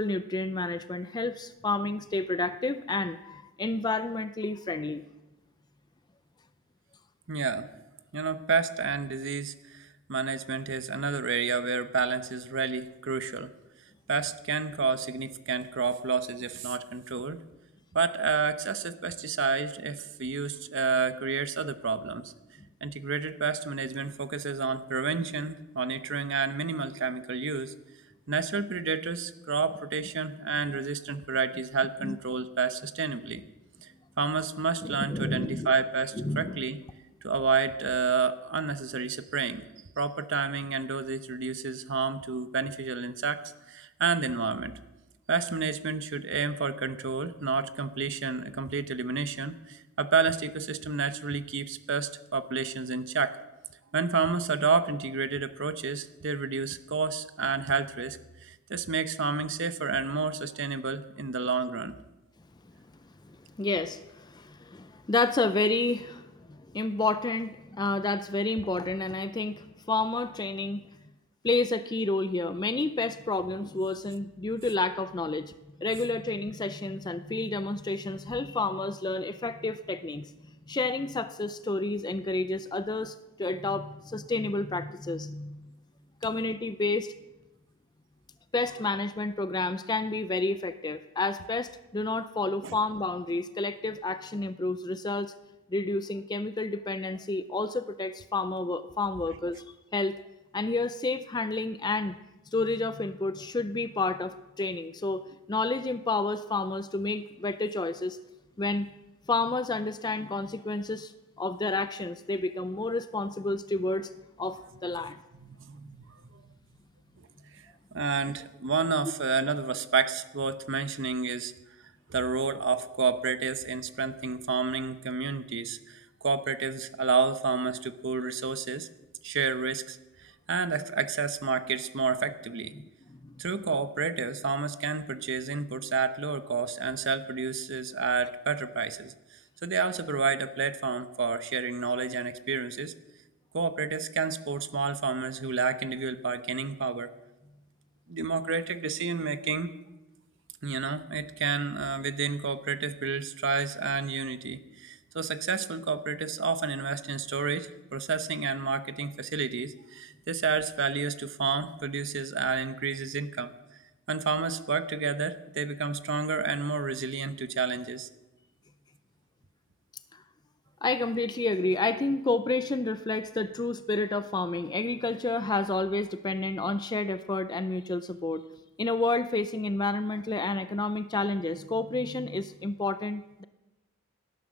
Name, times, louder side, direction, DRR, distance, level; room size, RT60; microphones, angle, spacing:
voice 1, 0.0-5.0 32.0-32.2 34.8-35.7 36.2-36.6 63.6-70.9 71.4-75.5 75.8-80.3 80.7-85.7 86.2-87.1 88.5-95.3 95.7-99.6 99.9-100.2 100.5-102.1 102.5-108.2 108.6-108.9 109.3-111.1 111.4-114.1 114.4-115.2 132.8-133.4 170.1-170.2 170.8-178.5 178.8-183.4, left 3 dB, 20° left, 13 dB, 0.4 m, -30 dB
voice 2, 7.3-7.7 8.1-13.5 14.1-17.4 17.9-22.3 22.8-27.7 28.3-33.4 33.8-33.9 34.2-36.8 37.2-39.6 40.0-43.4 43.7-44.7 45.3-53.4 53.9-61.9 92.6-92.8 115.4-116.0 116.3-116.4 117.9-121.5 122.1-128.9 129.2-132.7 133.4-139.1 139.6-142.9 143.5-147.1 148.1-149.7 150.6-163.5 164.1-168.1, right 5 dB, 55° right, 12 dB, 0.8 m, -30 dB
18.0 x 11.0 x 6.3 m, 1.0 s
head